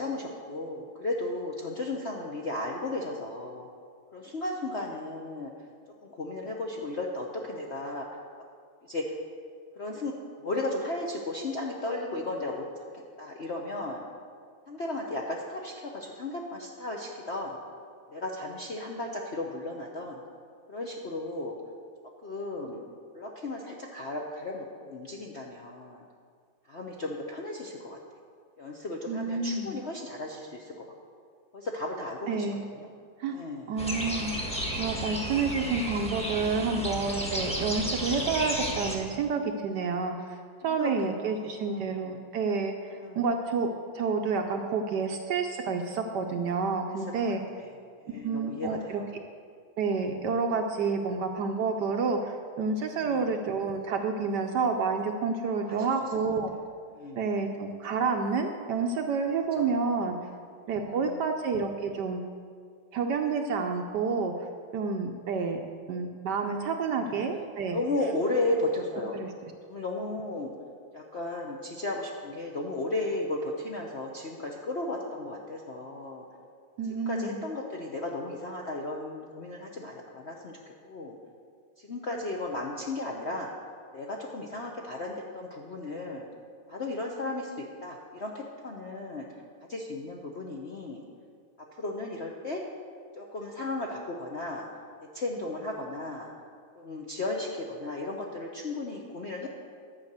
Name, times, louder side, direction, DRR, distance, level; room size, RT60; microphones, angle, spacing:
voice 1, 0.0-3.7 4.1-5.5 6.0-8.1 8.8-9.0 9.8-10.1 10.4-12.9 13.2-14.0 14.7-17.6 18.1-20.2 20.7-21.6 22.2-22.8 23.1-26.0 26.7-28.0 28.6-30.9 31.5-32.5 32.8-32.9 33.3-33.8 40.6-40.9 41.3-42.2 43.0-43.2 46.9-47.7 48.0-49.1 53.0-53.3 55.7-55.9 56.3-56.4 56.9-57.3 59.6-59.7 60.2-60.3 60.8-61.3 67.0-67.2 67.7-69.2 69.6-70.5 70.9-76.2 76.9-80.6 80.8-81.2 81.8-83.5 83.9-86.3 86.7-89.3 89.7-91.0 91.7-92.6 93.1-94.7 95.1-96.3 96.8-99.5, left 2 dB, 55° left, -1 dB, 0.7 m, -35 dB
voice 2, 29.1-29.7 32.3-32.7 33.2-33.4 33.7-34.4 34.8-40.4 40.6-47.4 48.2-49.0 49.8-56.5 57.2-60.2 60.7-62.2 62.9-64.3 64.7-65.6 65.9-67.8 69.1-69.3 76.8-77.4, right 4 dB, 65° right, 4 dB, 1.1 m, -29 dB
sound 1, 33.8-39.0, equal, 5° left, 0.8 m, -33 dB
11.5 x 5.8 x 8.0 m, 2.1 s
omnidirectional pair, 2.3 m